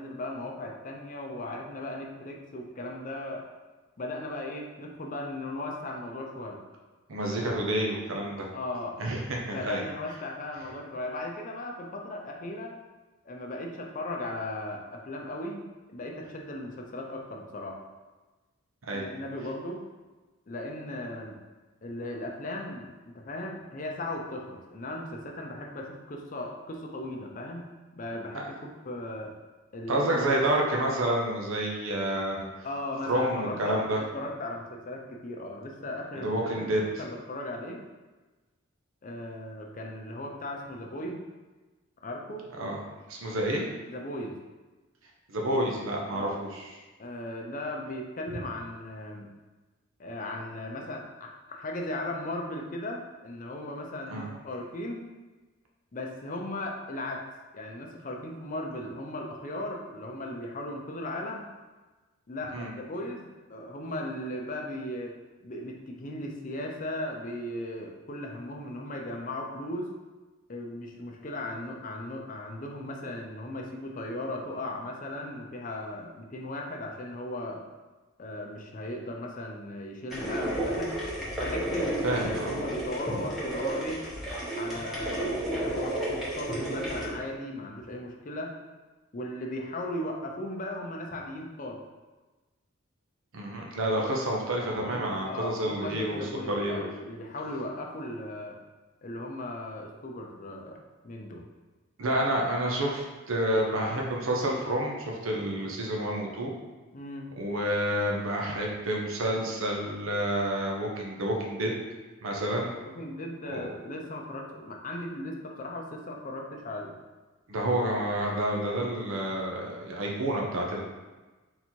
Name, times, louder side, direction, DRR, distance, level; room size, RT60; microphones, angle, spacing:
voice 1, 0.0-3.4 4.0-6.6 8.5-9.0 9.5-12.7 13.2-17.8 18.9-19.8 20.5-21.4 21.8-27.7 28.0-29.3 29.7-30.3 32.6-37.8 39.0-41.2 42.0-42.4 43.9-44.4 46.1-46.3 47.0-49.3 50.0-55.0 55.9-57.2 57.5-61.5 62.3-65.1 65.4-69.9 70.5-77.6 78.2-81.0 81.4-84.0 84.6-88.5 89.1-91.8 94.8-98.6 99.0-101.5 106.9-107.3 112.8-116.9 118.7-119.0, left 1 dB, 40° left, 1 dB, 0.6 m, -37 dB
voice 2, 7.1-8.5 9.0-9.8 18.9-19.1 28.3-28.5 29.9-32.5 33.1-34.0 36.2-36.8 42.6-42.8 43.1-43.6 45.3-46.8 54.1-54.3 62.5-62.7 82.0-82.5 93.3-96.2 96.5-96.9 102.0-106.5 107.4-111.7 112.2-112.7 113.5-113.7 117.5-120.8, right 1 dB, 80° right, -1 dB, 0.7 m, -29 dB
Underwater Sound, 80.1-87.1, right 1 dB, ahead, 1.0 m, -32 dB
3.9 x 2.8 x 4.4 m, 1.2 s
head